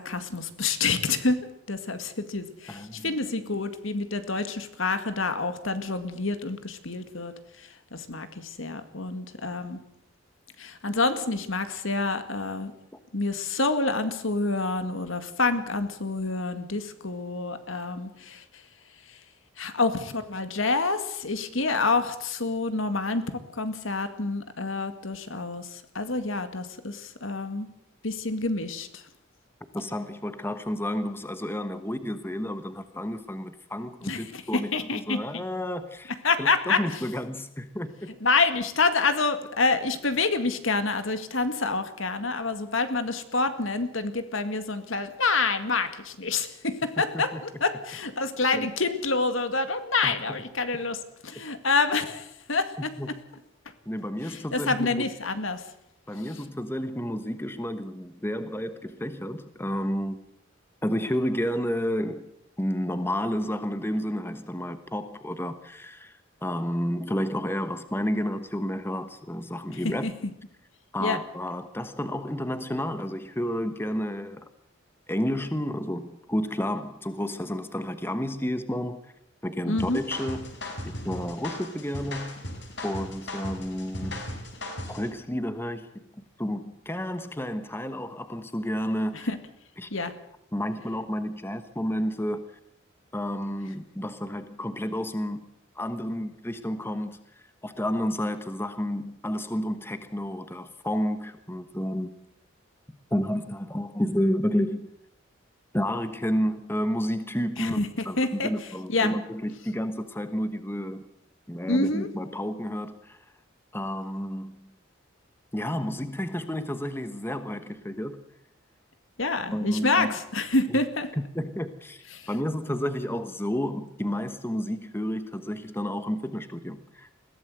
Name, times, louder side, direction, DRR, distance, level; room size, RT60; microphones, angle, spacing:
voice 1, 0.0-1.4 1.7-9.8 10.6-12.7 13.1-18.4 19.1-19.2 19.6-23.2 23.5-27.7 28.0-29.0 34.0-35.4 36.2-37.0 38.2-53.1 54.2-55.7 56.3-56.4 69.7-70.1 71.0-71.2 79.7-80.0 89.1-89.4 89.9-90.1 107.6-109.1 111.7-112.1 119.2-121.1 122.1-122.3, left 3 dB, 75° left, 10 dB, 2.1 m, -28 dB
voice 2, 2.7-3.2 29.7-36.1 36.4-38.1 47.1-47.4 48.5-48.7 50.0-50.1 52.8-53.1 53.9-55.1 56.1-60.2 60.8-62.3 62.6-70.1 70.9-74.4 75.1-79.0 79.4-80.5 81.0-82.4 82.8-84.2 84.9-86.0 86.4-89.3 89.8-89.9 90.5-92.4 93.1-95.4 95.7-102.1 102.9-104.9 105.7-107.8 108.0-111.0 111.5-113.2 113.7-114.7 115.5-118.2 119.5-120.1 120.7-120.8 121.2-127.1, equal, 10° left, 10 dB, 1.1 m, -31 dB
sound 1, 79.8-85.1, left 1 dB, 55° left, 5.4 m, -37 dB
21.5 x 16.0 x 7.9 m, 0.77 s
head